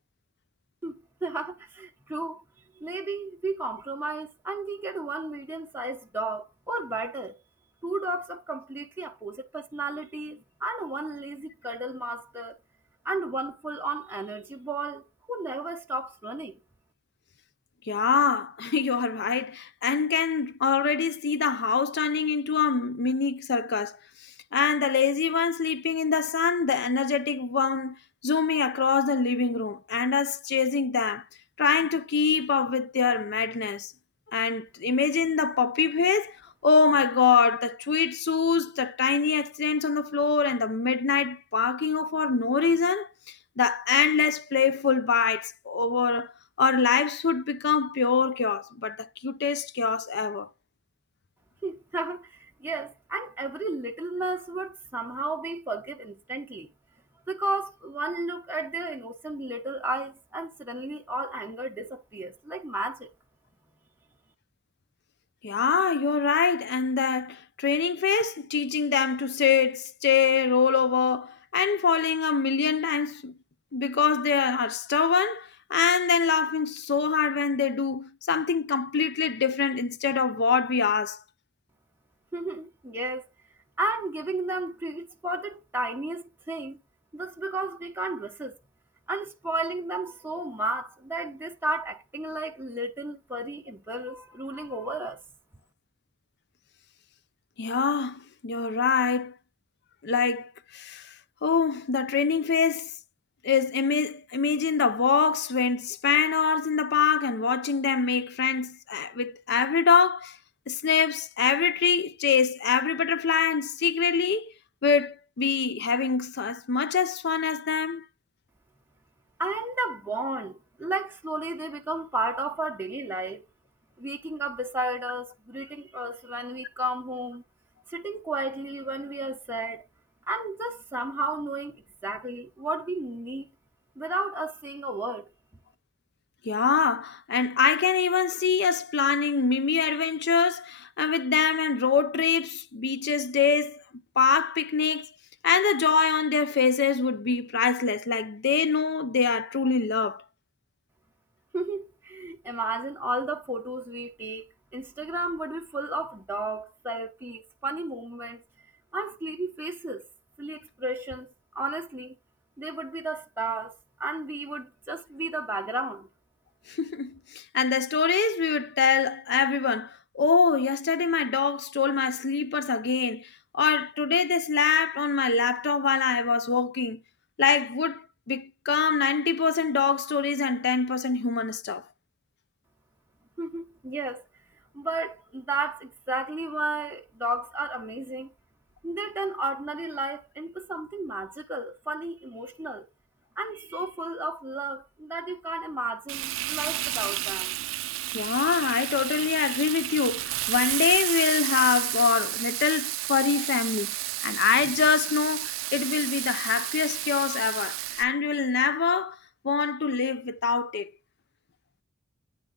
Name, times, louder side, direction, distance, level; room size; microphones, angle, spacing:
voice 1, 1.2-2.4 2.8-7.4 7.8-12.6 13.0-16.6 51.6-56.7 57.3-63.1 82.3-83.2 83.8-86.8 87.1-88.6 89.1-95.2 119.4-123.4 124.0-127.4 127.9-129.8 130.3-131.7 132.0-133.5 134.0-135.3 151.5-154.5 154.7-158.4 158.9-160.1 160.4-161.3 161.5-162.1 162.6-163.7 164.0-166.1 183.4-184.2 184.7-188.3 188.8-192.9 193.4-197.6, right 2 dB, 10° right, 0.9 m, -33 dB
voice 2, 17.9-24.0 24.5-28.0 28.2-31.2 31.6-33.9 34.3-36.4 36.6-43.1 43.6-46.3 46.6-50.5 65.4-73.4 73.7-81.2 97.6-99.3 100.0-101.0 101.4-102.9 103.4-110.4 110.7-114.5 114.8-118.0 136.4-143.8 144.2-145.1 145.4-150.2 166.7-177.0 177.4-181.8 198.1-209.2 209.4-210.9, left 6 dB, 60° left, 0.5 m, -24 dB
Frying (food), 196.1-208.0, right 17 dB, 90° right, 0.3 m, -31 dB
9.1 x 3.7 x 3.8 m
head